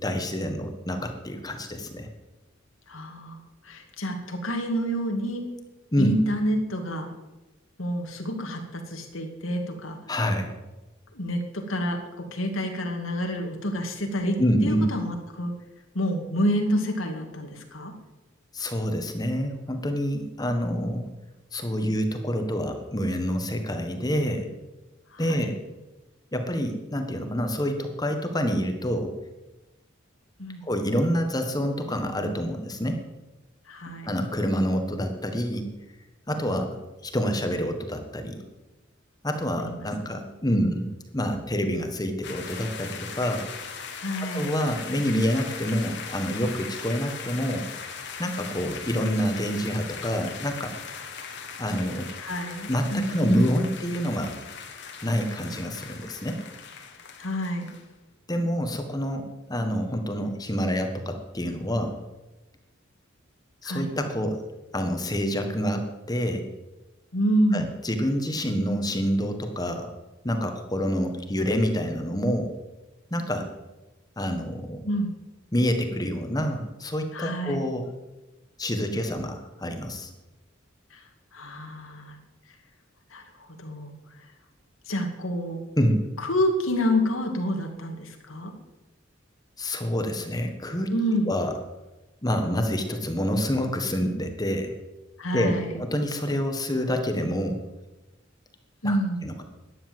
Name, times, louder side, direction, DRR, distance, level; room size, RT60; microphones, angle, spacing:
voice 1, 0.0-2.1 5.9-6.1 10.1-10.5 14.4-14.9 18.5-21.1 21.5-24.5 25.2-25.6 26.3-29.1 30.6-33.0 34.0-35.7 36.3-36.8 37.0-38.4 39.2-40.9 41.1-43.5 44.3-47.6 48.2-50.8 51.6-52.1 52.7-54.4 55.0-56.4 58.3-62.0 63.6-64.4 64.7-66.5 67.5-69.9 70.2-72.5 73.1-73.5 74.2-74.8 75.5-77.9 78.6-80.1 85.8-86.0 89.6-90.9 91.3-91.5 92.2-94.7 95.3-95.5 95.8-97.6 98.8-99.0 99.2-99.4, equal, 20° left, 5 dB, 1.5 m, -27 dB
voice 2, 2.9-5.4 6.0-7.1 7.8-10.0 11.1-15.5 15.9-17.9 25.1-25.5 30.4-30.7 33.7-34.1 39.6-40.7 44.0-44.5 52.2-53.2 57.2-57.7 63.6-63.9 67.1-67.7 74.9-75.1 77.1-77.7 80.9-82.2 83.1-84.2 84.9-85.6 86.2-88.5 90.9-91.3 95.2-95.8 98.8-99.3, equal, 75° left, 4 dB, 2.4 m, -28 dB
sound 1, 42.2-57.9, left 6 dB, 60° left, 1.7 m, -39 dB
12.5 x 9.9 x 7.8 m, 1.1 s
head